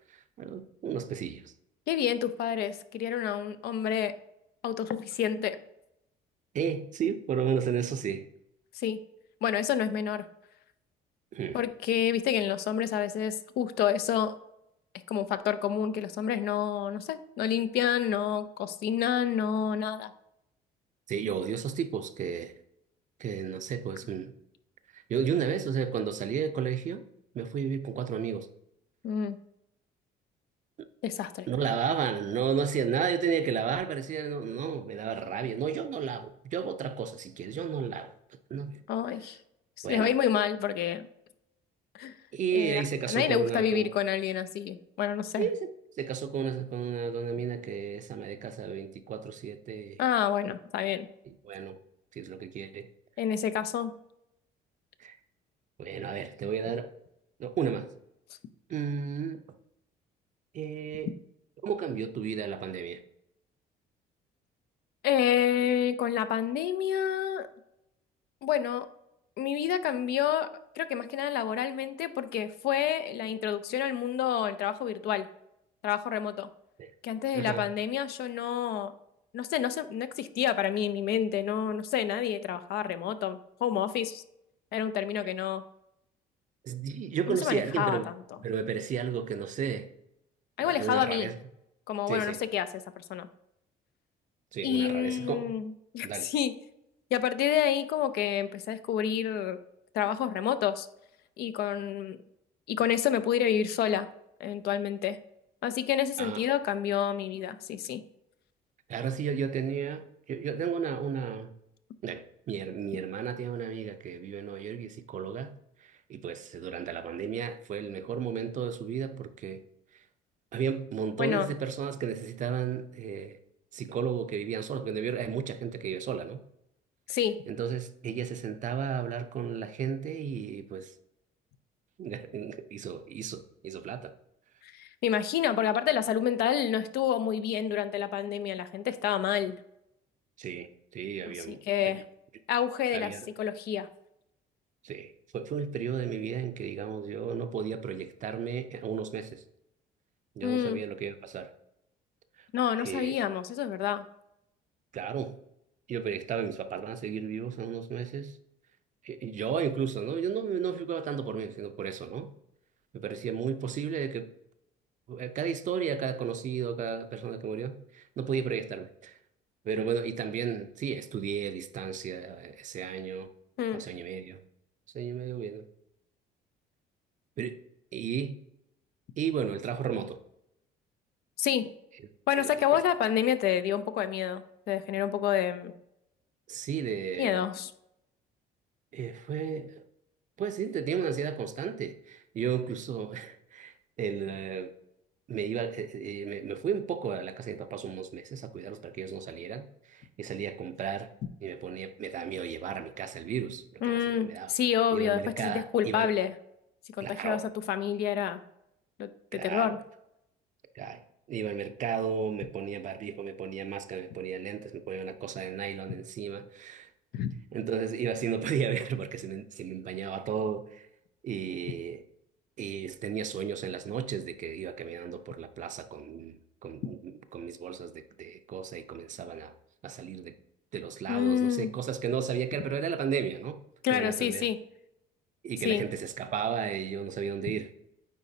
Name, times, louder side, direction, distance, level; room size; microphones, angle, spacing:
voice 1, 0.1-1.5 6.5-8.3 11.3-11.6 21.1-22.5 23.2-24.3 24.9-27.0 27.3-28.5 31.5-38.1 38.5-38.8 39.8-40.1 42.3-43.9 45.4-45.7 46.0-50.0 51.3-51.8 52.1-52.9 55.0-55.2 55.8-56.9 57.4-57.9 58.7-59.4 60.5-61.1 61.6-63.0 76.8-76.9 77.3-77.6 85.2-85.3 86.6-88.0 88.4-89.9 90.6-91.3 92.1-92.4 94.5-95.5 96.0-96.3 106.2-106.4 108.9-111.5 112.0-115.6 115.8-119.6 120.5-123.4 123.7-126.4 127.5-130.9 132.0-134.1 140.4-140.7 140.9-141.6 141.8-142.0 142.9-143.3 144.8-149.4 150.4-151.5 152.8-153.1 154.9-155.4 155.9-158.4 159.0-162.3 162.9-164.3 165.1-169.2 169.6-173.3 173.7-174.4 174.9-175.7 177.4-177.6 177.9-178.4 179.2-180.2 182.4-182.6 186.5-187.4 188.9-189.7 190.4-194.7 195.3-201.1 201.4-204.5 204.9-206.1 207.0-207.5 209.3-209.8 210.7-216.9 217.5-220.9 221.2-222.0 222.6-226.4 226.6-229.5 229.8-230.3 230.7-233.6 233.9-234.5 235.4-237.7, right 7 dB, 50° right, 0.6 m, -33 dB
voice 2, 1.9-4.1 4.6-5.6 8.7-9.0 9.4-10.2 11.5-14.4 15.1-20.1 29.0-29.4 31.0-31.5 38.9-39.4 39.8-41.1 41.9-42.1 42.5-45.5 50.0-51.1 53.2-53.9 65.0-67.5 68.4-68.9 69.4-70.5 70.8-75.3 75.8-76.5 77.0-78.9 79.3-84.2 84.7-85.6 87.3-88.2 90.6-91.3 91.9-92.7 93.0-93.3 94.6-96.5 97.1-99.6 99.9-100.9 101.4-102.2 102.7-104.1 104.4-105.2 105.6-108.0 121.2-121.5 127.1-127.4 134.6-139.5 141.4-142.0 142.5-143.1 143.4-143.9 150.4-150.8 152.5-154.0 173.6-173.8 181.4-181.7 182.3-185.7 187.2-187.7 203.8-206.3 207.0-207.4 207.7-208.4 209.0-209.8 217.1-217.3 231.1-231.7 233.8-234.6 235.6-235.8, left 10 dB, 70° left, 0.5 m, -29 dB
9.1 x 4.0 x 2.7 m
cardioid pair, 110°, 17 cm